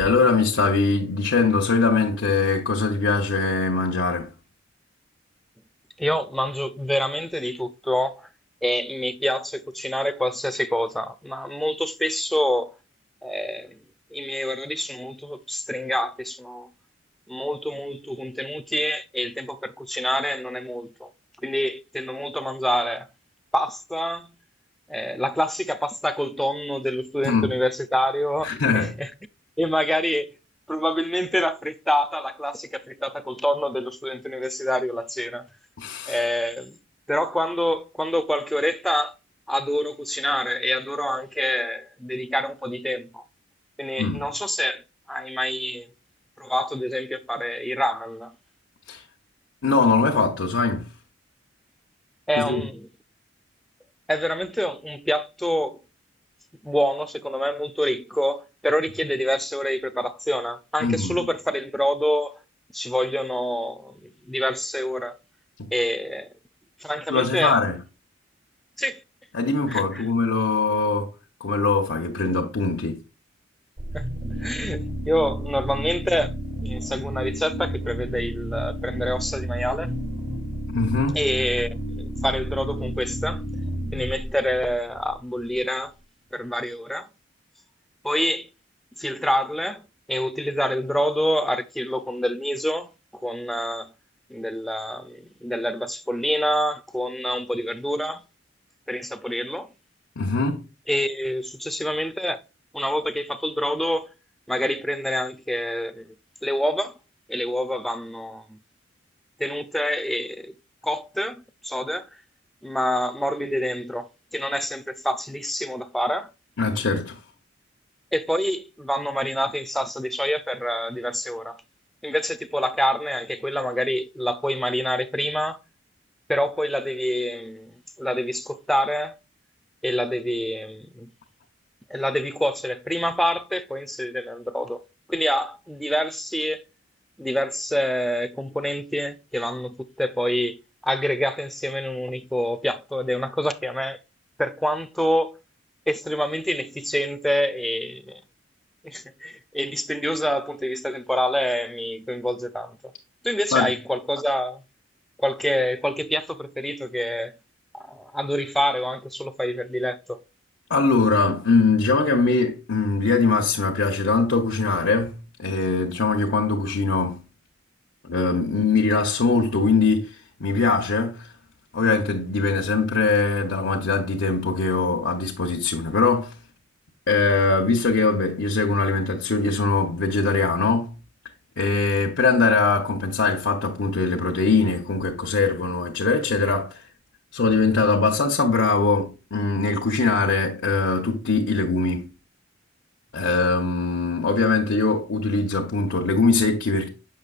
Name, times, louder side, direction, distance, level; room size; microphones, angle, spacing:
voice 1, 0.0-4.3 27.2-27.5 28.4-28.9 35.8-36.2 44.0-44.3 48.9-49.0 49.6-50.9 52.4-52.6 60.8-61.2 65.6-65.7 67.1-67.8 69.3-71.1 71.4-73.0 80.7-81.2 100.2-100.6 116.6-117.2 153.5-153.7 160.7-167.2 168.0-170.1 170.4-171.3 171.7-176.3 177.1-180.9 181.6-186.8 187.3-192.1 193.1-196.9, left 4 dB, 85° left, 0.8 m, -22 dB
voice 2, 6.0-8.3 8.6-12.7 13.2-13.8 14.1-16.7 17.3-21.1 21.4-23.1 23.5-24.4 24.9-29.1 29.6-30.3 30.7-35.5 36.1-36.8 37.1-39.1 39.5-43.2 43.8-44.8 45.1-45.9 46.4-48.3 52.3-52.9 54.1-55.8 56.6-62.4 62.7-65.2 65.7-66.3 66.8-67.6 68.8-69.0 69.7-70.1 73.9-74.1 74.4-76.3 76.6-80.0 81.1-83.4 83.9-85.9 86.3-87.1 88.0-88.5 89.0-93.9 94.3-98.3 98.9-99.7 100.9-102.4 102.7-104.1 104.5-106.1 106.4-107.0 107.3-108.4 109.4-110.5 110.8-112.1 112.6-116.3 118.1-121.6 122.0-125.6 126.3-129.2 129.8-131.1 131.9-134.8 135.1-136.6 137.2-144.0 144.4-145.3 145.9-148.2 148.8-152.8 153.2-154.6 155.2-157.3 157.7-160.2, equal, ahead, 0.3 m, -26 dB
sound 1, 73.8-85.5, equal, 45° right, 0.8 m, -31 dB
6.5 x 5.9 x 2.4 m
head